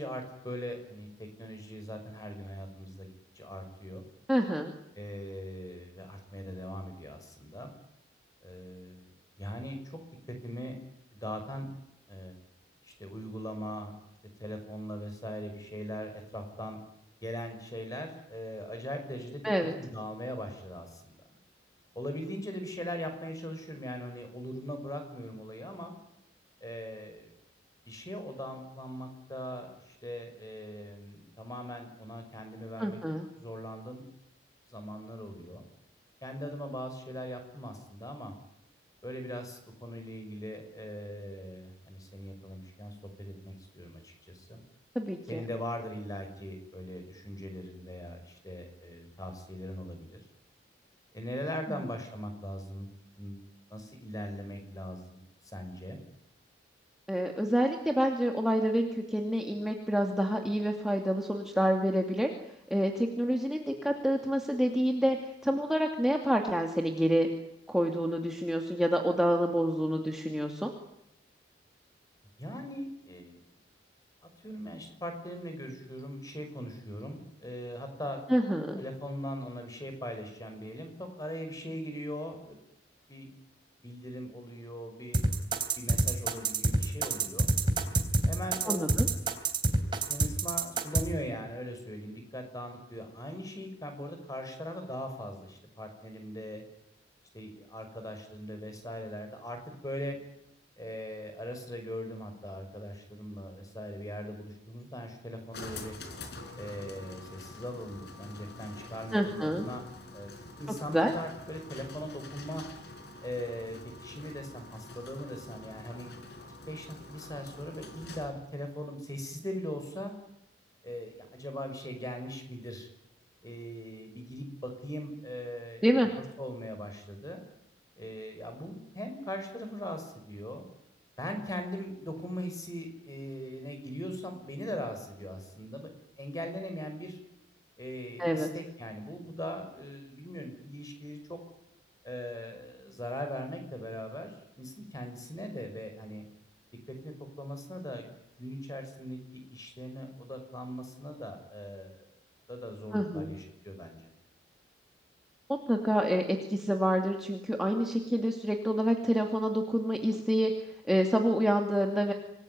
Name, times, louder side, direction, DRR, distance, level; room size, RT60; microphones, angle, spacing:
voice 1, 0.0-4.0 4.9-7.7 8.4-9.1 9.4-10.0 10.3-10.8 11.1-11.7 12.1-12.3 12.8-13.9 14.4-16.8 17.2-21.1 21.9-25.9 26.6-27.3 27.9-33.0 33.4-34.0 34.7-35.6 36.2-38.3 39.0-44.6 45.3-50.2 51.1-52.9 53.2-53.4 53.7-55.2 55.5-56.0 72.4-73.3 74.2-78.2 78.8-82.6 83.1-83.3 83.8-85.2 85.8-87.5 88.2-89.3 90.1-96.6 97.3-100.2 100.8-106.0 106.6-109.8 110.1-112.6 113.2-116.1 116.7-120.1 120.8-122.9 123.4-125.9 126.4-127.4 128.0-130.6 131.2-135.9 136.2-137.2 137.8-141.4 142.0-146.2 146.9-152.1 152.5-154.1, equal, 20° left, 7 dB, 6.0 m, -40 dB
voice 2, 4.3-4.7 19.4-19.7 32.8-33.3 44.9-45.4 51.8-51.9 57.1-62.3 62.7-67.3 67.7-70.7 78.3-78.8 88.7-89.1 109.1-109.6 110.9-111.1 125.8-126.1 138.2-138.5 152.9-153.3 155.5-162.1, equal, 5° right, 2 dB, 2.5 m, -28 dB
sound 1, 85.1-91.0, right 2 dB, 25° right, 3.5 m, -26 dB
sound 2, 105.5-118.5, left 2 dB, 60° left, 4.6 m, -47 dB
27.5 x 20.5 x 9.5 m, 0.80 s
head